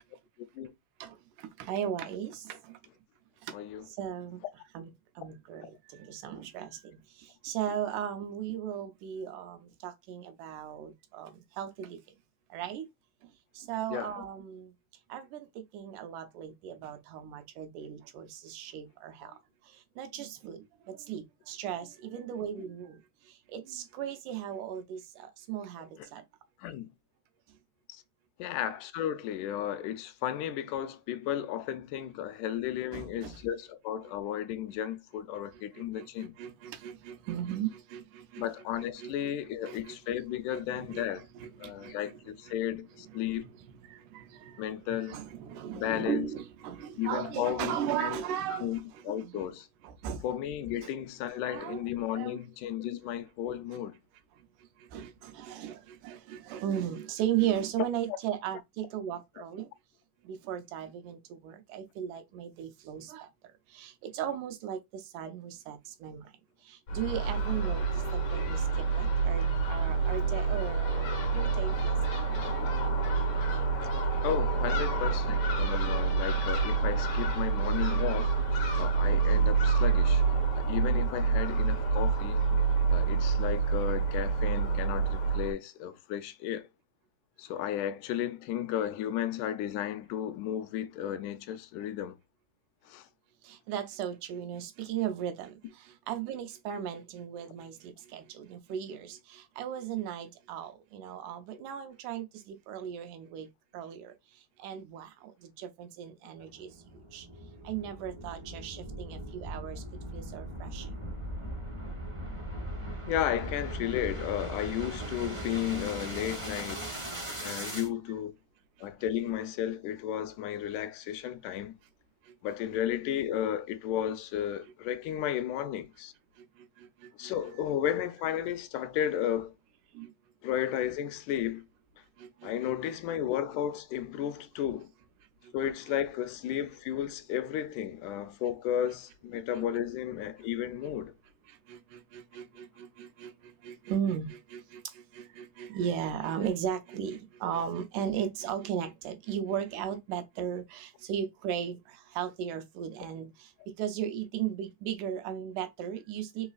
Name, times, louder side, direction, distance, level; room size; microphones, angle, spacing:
voice 1, 1.0-2.8 3.4-3.5 3.9-4.4 4.7-4.9 5.2-12.0 12.5-12.9 13.5-14.7 15.1-26.2 32.9-33.4 35.5-38.5 39.0-39.1 39.6-40.2 40.5-41.1 41.3-42.2 42.5-42.6 43.1-43.5 43.8-49.5 49.8-50.3 50.8-50.9 51.5-51.8 52.1-52.4 54.4-54.5 54.8-59.7 60.2-63.3 63.7-66.3 66.6-72.5 79.3-79.4 93.4-106.8 107.1-107.3 107.6-109.8 110.1-111.0 117.3-117.8 118.8-118.9 122.2-122.4 126.4-127.3 129.9-130.1 132.2-132.7 135.4-135.5 139.5-139.6 141.5-156.5, right 9 dB, 80° right, 2.1 m, -37 dB
voice 2, 3.5-3.8 5.6-5.7 13.9-14.2 19.2-19.3 26.0-26.1 26.6-26.9 27.9-28.0 28.4-36.3 38.4-41.3 41.6-43.5 44.6-45.2 45.7-46.3 47.0-48.2 48.5-49.7 50.2-54.0 74.2-78.4 78.8-80.2 80.6-82.4 82.9-86.7 87.4-92.2 92.9-93.1 113.1-116.9 117.4-118.4 118.8-121.8 122.4-126.1 127.2-129.5 130.4-131.6 132.4-134.9 135.5-141.1, left 11 dB, 80° left, 2.0 m, -33 dB
Crow / Gull seagull, 66.9-85.5, right 4 dB, 55° left, 1.9 m, -27 dB
sound 1, 106.4-117.9, right 1 dB, 10° right, 1.6 m, -39 dB
4.6 x 4.0 x 2.3 m
omnidirectional pair, 3.6 m